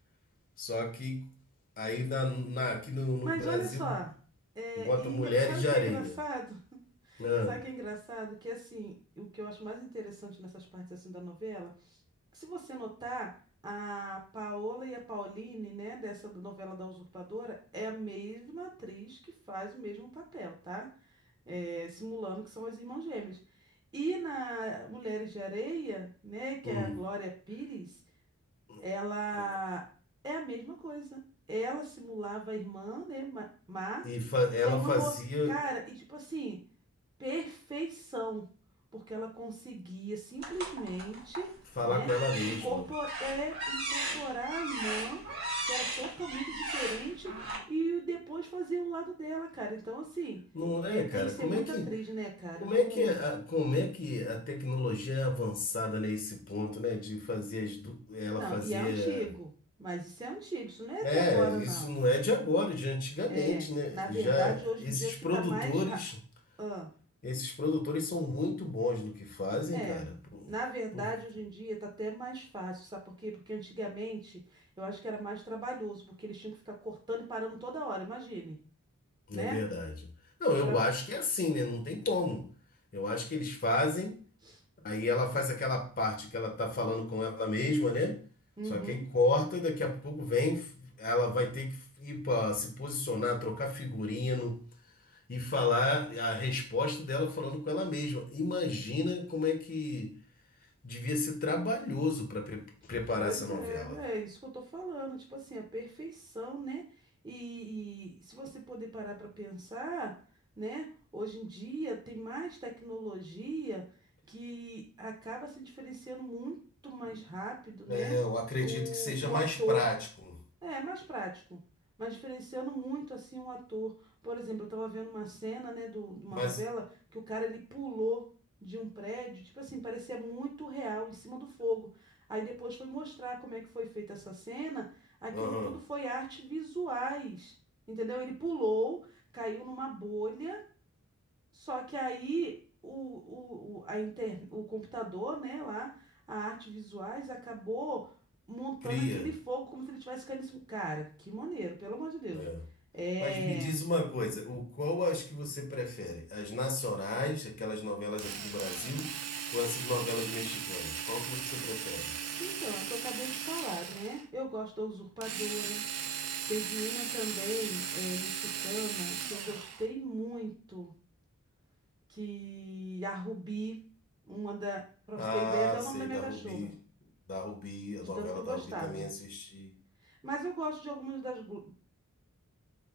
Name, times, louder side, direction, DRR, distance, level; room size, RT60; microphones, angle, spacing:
voice 1, 0.6-1.2 1.8-3.9 4.8-6.1 7.2-7.5 26.6-27.0 28.7-28.8 34.0-35.5 41.8-42.8 50.5-51.9 52.6-59.3 61.0-66.1 67.2-70.0 70.3-70.5 70.9-71.0 79.3-79.9 80.4-82.4 82.9-84.1 84.8-88.2 88.7-94.5 95.3-100.1 100.8-104.0 117.1-117.2 117.9-120.0 120.3-120.4 126.3-126.6 135.3-135.7 148.8-149.3 152.3-152.6 153.2-159.1 159.5-162.1 175.2-176.7 177.3-179.7, left 2 dB, 40° left, 4 dB, 0.6 m, -32 dB
voice 2, 3.2-4.1 4.6-6.6 7.1-11.7 12.3-13.3 13.6-19.2 19.5-20.9 21.5-23.4 23.9-27.9 28.8-29.8 30.2-31.2 31.5-34.0 34.6-35.1 35.5-36.6 37.2-38.5 38.9-41.5 41.8-42.1 42.4-45.2 45.7-47.4 47.7-50.4 50.8-53.3 58.4-59.5 59.8-62.0 63.3-63.6 63.9-66.0 66.6-66.9 69.7-70.1 70.5-78.6 79.3-79.6 80.6-80.8 84.5-84.6 88.6-89.0 103.2-106.8 107.2-110.1 110.6-110.9 111.1-113.8 114.3-116.6 116.8-118.2 118.6-119.8 120.6-121.6 122.0-123.9 124.2-126.8 127.1-128.2 128.6-131.9 132.3-134.9 135.2-137.5 137.9-139.0 139.3-140.6 141.5-142.6 142.8-145.9 146.3-148.1 148.5-152.5 152.9-153.8 162.4-165.8 166.5-170.9 172.1-173.8 174.2-176.8 178.0-179.1 180.2-181.7, right 1 dB, 20° right, 1 dB, 0.6 m, -38 dB
sound 1, 40.4-41.5 42.0-47.6, right 2 dB, 50° right, 1.2 m, -37 dB
Drill, 158.2-164.3 165.2-169.9, right 8 dB, 75° right, 0.3 m, -38 dB
3.6 x 2.1 x 3.4 m, 0.39 s
head